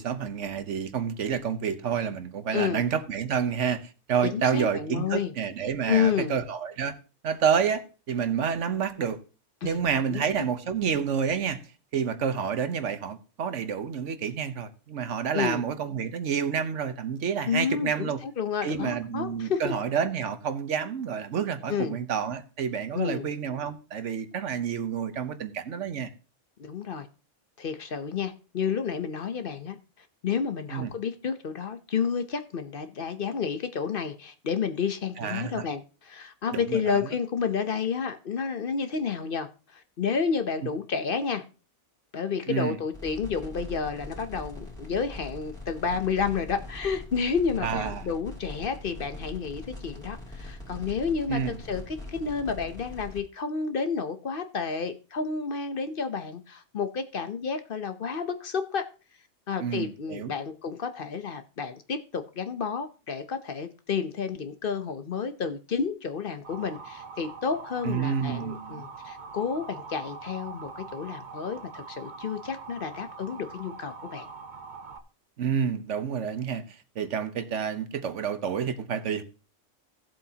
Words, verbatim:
Sống hàng ngày thì không chỉ là công việc thôi, là mình cũng phải là Ừm. nâng cấp bản thân nè ha, rồi Chính trau xác dồi bạn kiến thức ơi. nè, để mà cái Ừm. cơ hội đó nó tới á, thì mình mới nắm bắt được. Nhưng mà mình thấy là một số nhiều người á nha, khi mà cơ hội đến như vậy họ có đầy đủ những cái kỹ năng rồi, nhưng mà họ đã làm Ừm. một cái công việc đó nhiều năm rồi, thậm chí là hai chục Ừm, năm chính luôn. xác luôn á, Khi mà, đó, đó. ừm, cơ hội đến thì họ không dám, gọi là, bước ra khỏi vùng Ừm. an toàn á, thì bạn có cái lời Ừm. khuyên nào hông? Tại vì rất là nhiều người trong cái tình cảnh đó đó nha. Đúng rồi, thiệt sự nha, như lúc nãy mình nói với bạn á, nếu mà mình hổng Ừm. có biết trước chỗ đó, chưa chắc mình đã đã dám nghỉ cái chỗ này để mình đi sang chỗ À. mới đâu bạn. Ờ, vậy Đúng thì rồi đó. lời khuyên của mình ở đây á, nó nó như thế nào nhỉ? Nếu như bạn Ừm. đủ trẻ nha, bởi vì cái độ Ừm. tuổi tuyển dụng bây giờ là nó bắt đầu giới hạn từ ba mươi lăm rồi đó. Nếu như mà bạn À. đủ trẻ thì bạn hãy nghĩ tới chuyện đó. Còn nếu như mà Ừm. thực sự cái cái nơi mà bạn đang làm việc không đến nỗi quá tệ, không mang đến cho bạn một cái cảm giác, gọi là, quá bức xúc á, ờ, thì, Ừm, ừm, hiểu. bạn cũng có thể là bạn tiếp tục gắn bó để có thể tìm thêm những cơ hội mới từ chính chỗ làm của mình, thì tốt hơn là bạn, Ừm. ừm, cố bạn chạy theo một cái chỗ làm mới mà thực sự chưa chắc nó đã đáp ứng được cái nhu cầu của bạn. Ừm, đúng rồi đó nha. Thì trong cái ch cái tuổi độ tuổi thì cũng phải tùy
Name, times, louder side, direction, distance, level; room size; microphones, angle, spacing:
voice 1, 0.0-6.9 7.2-9.2 9.6-11.6 11.9-18.2 18.6-26.1 30.7-30.9 35.2-35.7 36.5-37.1 42.5-42.8 47.6-48.1 51.3-51.6 59.6-60.3 67.8-68.8 75.4-79.2, right 7 dB, 75° right, 1.3 m, -29 dB
voice 2, 4.3-5.3 5.9-6.3 9.6-9.8 10.1-10.2 15.3-15.6 17.4-19.7 21.7-22.0 22.9-23.3 26.6-27.1 27.6-29.8 30.2-41.4 42.1-58.9 59.5-74.3, left 6 dB, 50° left, 0.9 m, -30 dB
sound 1, 42.9-53.2, left 1 dB, 5° left, 2.6 m, -42 dB
Motor vehicle (road) / Siren, 66.4-75.0, right 5 dB, 45° right, 0.9 m, -43 dB
16.5 x 7.7 x 2.8 m
omnidirectional pair, 1.2 m